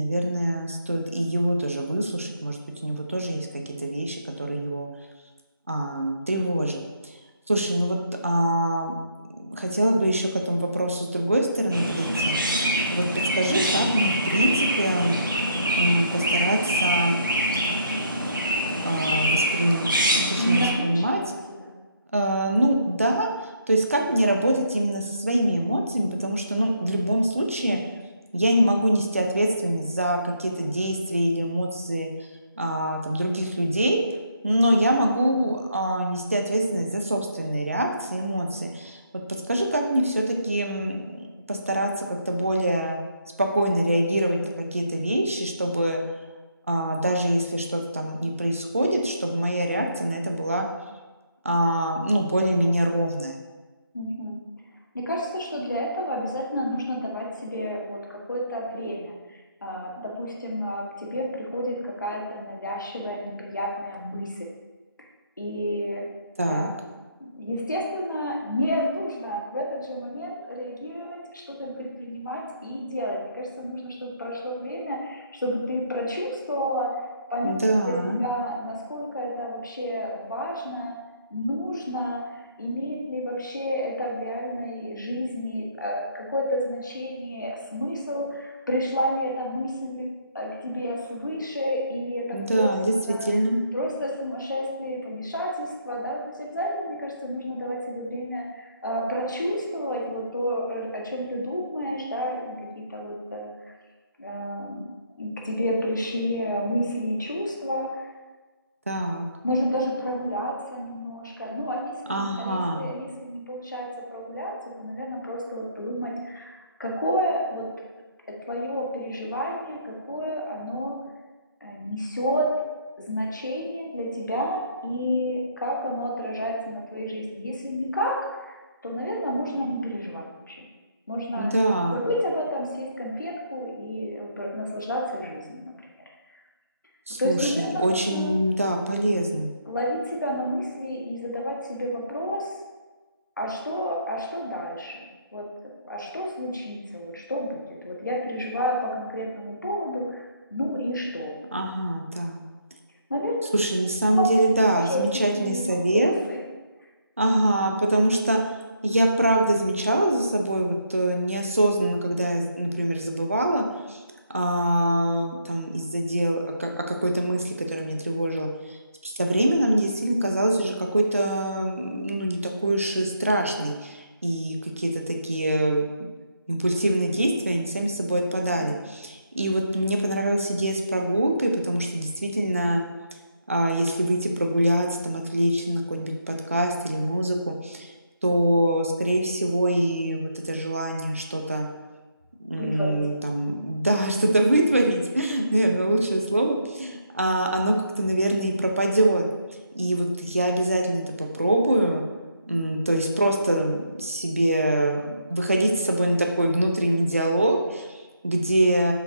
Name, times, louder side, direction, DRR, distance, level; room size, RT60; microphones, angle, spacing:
voice 1, 0.0-4.9 5.7-7.1 7.5-8.0 8.2-8.9 9.4-12.7 12.9-13.0 13.3-17.2 18.8-21.2 22.1-27.8 28.3-32.1 32.6-34.0 34.4-39.0 39.5-43.0 43.4-46.0 46.7-50.7 51.4-53.4 66.4-66.7 77.4-78.2 92.3-93.6 108.9-109.3 112.1-112.9 131.4-132.0 137.1-139.5 151.5-152.4 153.5-156.1 157.2-158.5 158.8-164.0 164.3-176.1 176.5-182.8 183.5-187.9 188.2-191.7 192.4-199.3 199.7-202.0 202.5-208.9, right 1 dB, 35° right, 3 dB, 0.7 m, -24 dB
Chirp tweet, 11.7-20.7, equal, 55° right, 1.5 m, -25 dB
voice 2, 20.4-21.3 21.6-21.8 53.9-54.4 54.9-64.5 65.4-66.0 66.5-66.7 67.2-76.9 77.3-77.5 77.8-80.9 81.3-82.2 82.6-90.1 90.3-92.7 93.1-93.3 93.7-103.7 104.2-104.8 105.2-108.1 109.4-117.7 118.5-121.0 121.6-122.5 123.0-130.7 131.1-131.5 131.9-135.7 136.3-136.4 137.2-138.3 139.7-142.5 143.4-145.1 145.3-145.4 145.8-151.3 153.1-153.6 154.1-154.3 154.7-156.4 192.5-193.0, equal, 50° left, -1 dB, 1.5 m, -30 dB
8.2 x 6.1 x 2.7 m, 1.3 s
figure-of-eight pair, 175°, 13 cm